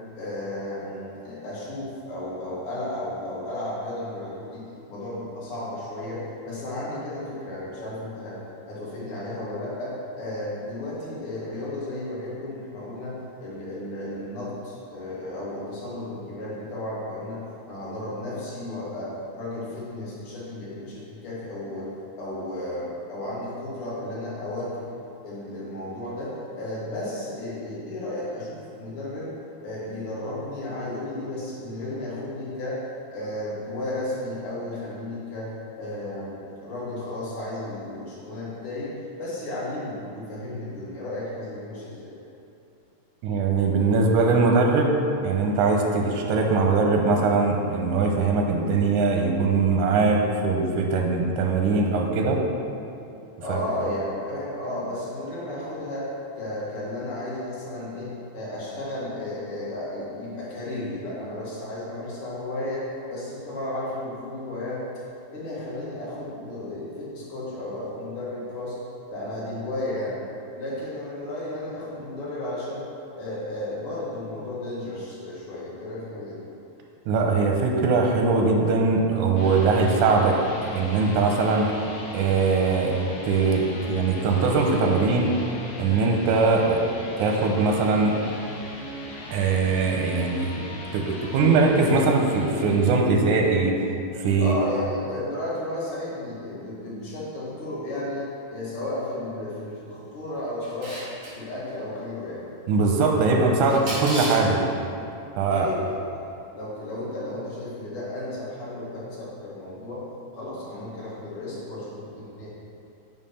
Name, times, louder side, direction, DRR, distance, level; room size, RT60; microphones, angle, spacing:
voice 1, 0.1-4.6 4.9-8.4 8.7-17.4 17.7-21.9 22.2-24.9 25.2-29.3 29.6-32.8 33.1-42.2 53.4-56.1 56.4-64.8 65.3-68.8 69.1-70.2 70.5-72.9 73.1-76.5 94.4-100.9 101.3-102.4 105.5-106.2 106.5-110.0 110.3-112.5, left 1 dB, 50° left, -8 dB, 2.4 m, -33 dB
voice 2, 43.2-44.9 45.2-52.4 53.5-53.6 77.1-80.4 80.6-81.7 82.1-82.9 83.2-85.3 85.8-86.8 87.2-88.1 89.3-90.5 90.9-91.1 91.3-93.7 94.2-94.6 102.7-104.6 105.4-105.7, right 4 dB, 90° right, 1 dB, 2.2 m, -21 dB
sound 1, 79.2-93.0, left 2 dB, 70° left, 1.4 m, -38 dB
Camera, 100.6-101.3 103.7-104.5, right 1 dB, 50° right, 2.4 m, -32 dB
5.5 x 4.9 x 5.5 m, 2.6 s
omnidirectional pair, 3.5 m